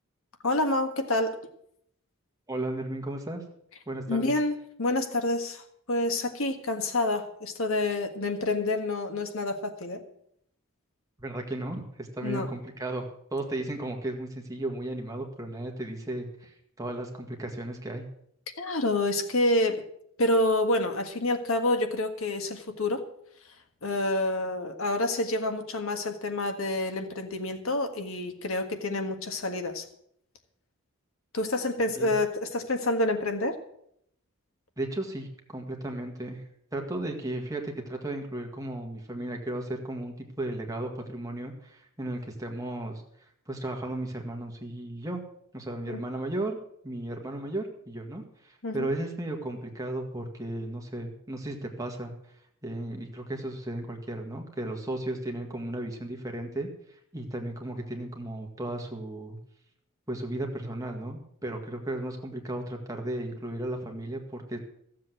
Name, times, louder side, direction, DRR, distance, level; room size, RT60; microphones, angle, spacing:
voice 1, 0.4-1.4 4.1-10.0 12.2-12.5 18.6-19.8 20.2-23.0 23.8-29.8 31.3-33.6 45.9-46.0 48.6-48.9, left 2 dB, 70° left, 6 dB, 1.6 m, -28 dB
voice 2, 2.5-3.4 3.9-4.3 11.2-18.1 32.0-32.2 34.8-36.4 36.7-45.2 45.5-46.6 46.8-52.1 52.6-59.4 60.1-64.6, right 1 dB, 15° right, 2 dB, 1.9 m, -35 dB
15.0 x 7.6 x 7.8 m, 0.71 s
head